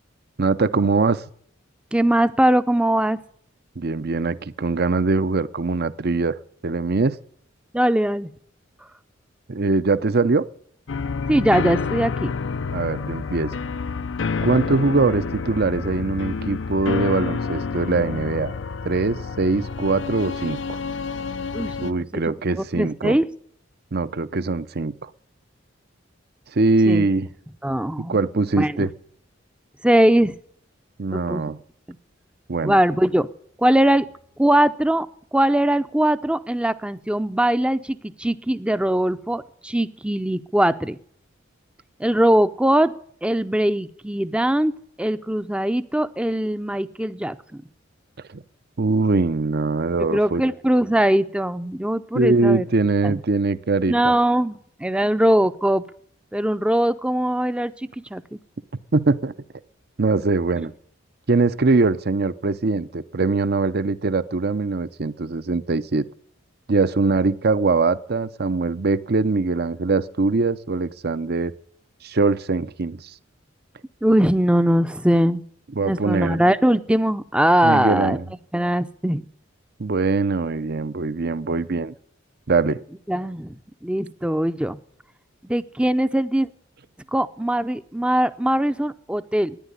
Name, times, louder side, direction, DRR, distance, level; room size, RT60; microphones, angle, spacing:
voice 1, 0.4-1.2 3.8-6.3 6.6-7.2 9.5-10.4 12.7-13.5 14.4-18.5 18.8-20.8 21.8-23.1 23.9-25.1 26.5-27.3 28.1-28.9 31.0-31.6 32.5-32.8 48.3-48.4 48.8-50.4 52.1-54.1 58.9-59.3 60.0-60.7 61.3-66.1 66.7-71.5 72.0-73.1 75.8-76.4 77.6-78.2 79.8-81.9 82.5-82.8, right 3 dB, 55° right, 14 dB, 0.7 m, -22 dB
voice 2, 1.9-3.2 7.7-8.3 11.3-12.3 21.5-22.2 22.5-23.3 26.9-27.1 27.6-28.2 28.6-28.9 29.8-30.4 31.1-31.4 31.9-32.0 32.6-33.3 33.6-34.1 34.4-35.1 35.3-41.0 42.0-47.6 50.0-52.7 53.0-53.2 53.9-55.8 56.3-58.4 74.0-75.5 75.8-78.2 78.5-79.3 83.1-83.6 83.8-84.8 85.4-86.5 87.1-89.6, right 1 dB, 5° right, 12 dB, 0.6 m, -21 dB
sound 1, 10.9-21.9, left 5 dB, 70° left, 0.6 m, -28 dB
14.0 x 10.0 x 9.7 m, 0.62 s
head